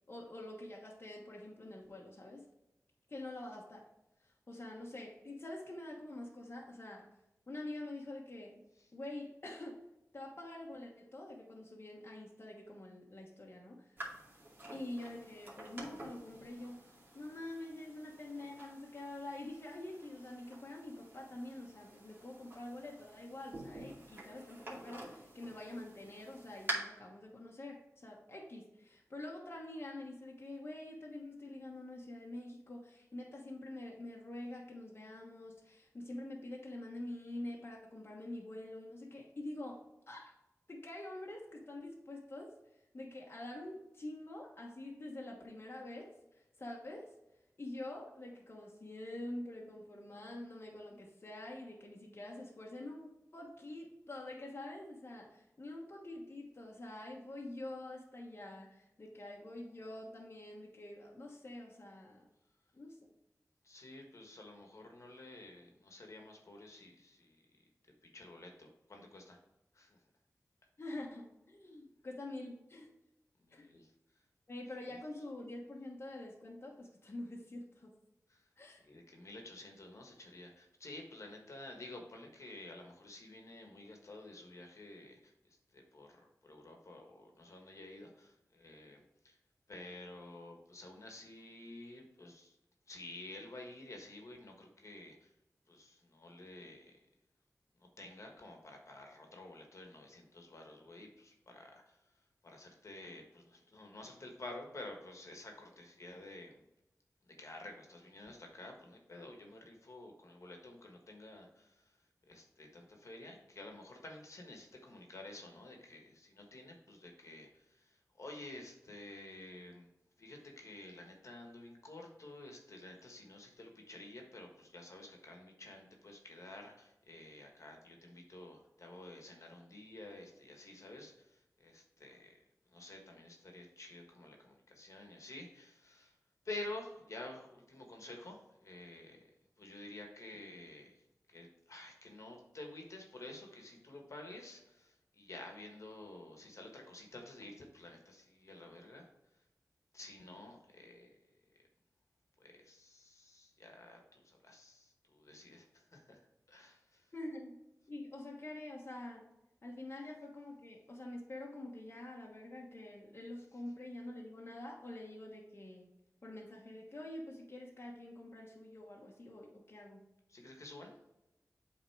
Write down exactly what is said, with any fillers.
O, o lo que ya gasté, por ejemplo, en el vuelo, ¿sabes? Que no lo va a gastar. O sea, no sé. ¿Y sabes qué me da como más cosa? O sea, una amiga me dijo de que, güey, te va a pagar el boleto, de que cuando subí a Insta, de que como la historia, ¿no? Y yo de que, pues no, lo compré yo. No mames, es una pendeja, no sé qué habla. Y dije, oye, sí, o sea, ni que fuera mi papá también, o sea, pues le puedo comprar el boleto, da igual, o sea, X, ¿sabes? Tampoco creo que me vaya a mantener, o sea, y nos acabamos de conocer, o sea, X. Pero luego otra amiga me dice de que, güey, yo también me estoy ligando a una Ciudad de México, y neta siempre me, me ruega que nos veamos, siempre me pide que le mande mi I N E para comprarme mi vuelo, y no sé qué. Y digo, de que hay hombres que están dispuestos de que a dar un chingo así desde la primera vez, ¿sabes? Y yo, de que como siempre, conformándome con lo que sea y de que ni siquiera se esfuercen un poquito, de que, ¿sabes? O sea, ni un poquitito, o sea, ahí voy yo hasta allá, de que ahí voy yo también, de que, no sé, o sea, no sé. Sí, pues a lo mejor no le, no sería más pobre si, si te picha el boleto. ¿Cuánto cuesta? Cuesta mil. Mil. Ey, pero ya con su diez por ciento de descuento, pues cuesta novecientos. Y de que mil ochocientos, ¿no? Se echaría. Sí, pues la neta, digo, ponle que a lo mejor sí viene muy gastado de su viaje este, por, por Europa o no sé dónde haya ido. eh, pero pues aún así, pues si él va a ir y así, güey, no creo que pues no le, no tenga como para pagar otro boleto de novecientos varos, güey, pues para, para hacerte, pues no, no hacerte el paro, pero pues esa cortesía de de que, arre, pues estás viniendo hasta acá, pues no hay pedo, yo me rifo con el boleto aunque no tenga este, tanta feria, que a lo mejor también se necesita comunicar eso, ¿no? De que si no tiene, pues de que, oye, este, fíjate que la neta ando bien corto, este, la neta si no, sí te lo picharía, pero pues ya sabes que acá en mi chan te puedes quedar, eh, acá yo te invito, te hago de cenar un día, este, y así, ¿sabes? Este, no sé, también estaría chido como la comunicación y así. Pero, ya último consejo, eh, pues yo diría que, que, ay, que no te agüites por eso, que sí tú lo pagues y ya viendo si sale otra cosita antes de irte, pues la neta sí a la verga. Si no, eh, pues ya tú sabrás, tú decides. Y, o sea, ¿qué haré? O sea, al final ya fue como que, o sea, me espero como que ya a la verga que él los compre y ya no le digo nada, o le digo de que, por mensaje de que, oye, pues si quieres cada quien compra el suyo o algo así, o, o qué hago. ¿Sí crees que suban?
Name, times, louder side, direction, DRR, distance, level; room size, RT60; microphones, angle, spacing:
voice 1, 0.1-2.4 3.1-3.9 4.2-7.1 7.5-8.6 8.9-9.8 10.1-14.0 14.6-16.8 17.1-40.3 40.7-42.5 42.9-47.1 47.6-62.3 62.7-63.0 70.8-73.0 73.5-73.7 74.5-77.9 78.6-78.8 157.1-157.6 157.9-159.2 159.6-165.9 166.2-170.0, left 1 dB, 45° left, -2 dB, 1.2 m, -46 dB
sound 1, 14.0-26.7, right 2 dB, 35° right, 2.4 m, -49 dB
voice 2, 63.6-67.4 68.1-69.4 69.7-70.0 73.4-73.9 74.9-75.0 78.3-78.5 78.8-89.4 89.7-92.6 92.9-95.3 95.7-97.0 97.8-102.1 102.4-106.6 107.2-112.0 112.3-119.9 120.2-132.4 132.7-136.2 136.4-139.2 139.6-149.1 149.9-151.2 152.4-156.2 156.5-157.1 170.3-171.0, left 2 dB, 65° left, 2 dB, 1.4 m, -51 dB
8.0 x 3.7 x 4.6 m, 0.93 s
wide cardioid pair, 70°, 6 cm